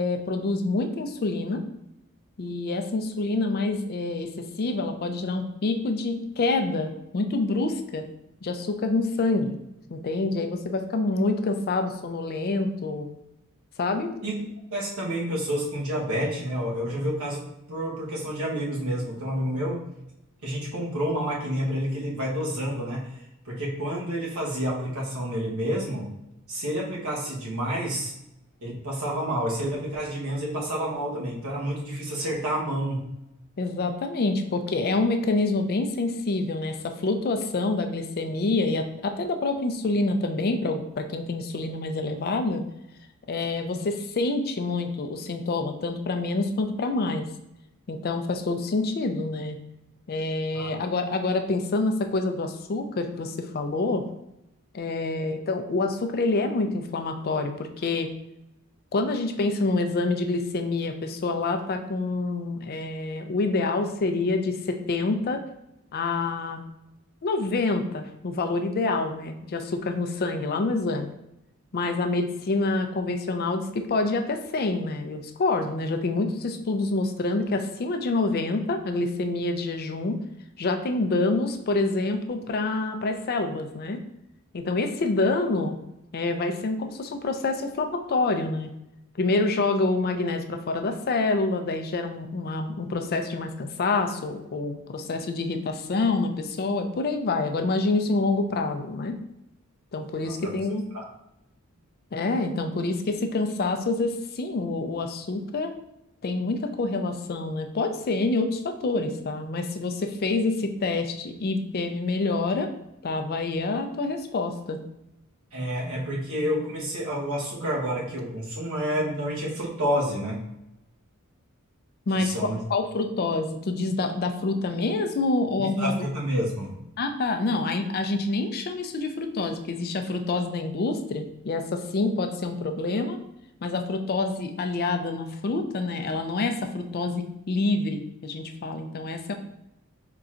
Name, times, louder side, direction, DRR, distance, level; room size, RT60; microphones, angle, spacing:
voice 1, 0.0-1.6 2.4-8.0 8.4-9.6 9.9-13.1 13.8-14.1 33.6-42.6 43.3-47.2 47.9-49.6 50.1-54.0 54.7-58.1 58.9-65.4 65.9-66.6 67.2-71.1 71.7-80.2 80.6-84.0 84.5-85.8 86.1-88.7 89.2-99.2 99.9-100.8 102.1-105.7 106.2-112.7 113.0-114.8 122.1-126.0 127.0-133.2 133.6-139.3, left 3 dB, 45° left, 6 dB, 0.4 m, -27 dB
voice 2, 14.7-19.8 20.4-23.1 23.4-26.1 26.5-28.1 28.6-33.0 43.7-43.8 50.5-50.7 100.2-100.5 100.9-101.1 115.5-120.4 122.1-122.6 125.6-126.8, equal, 80° right, -3 dB, 1.2 m, -29 dB
4.4 x 3.8 x 2.5 m, 0.86 s
head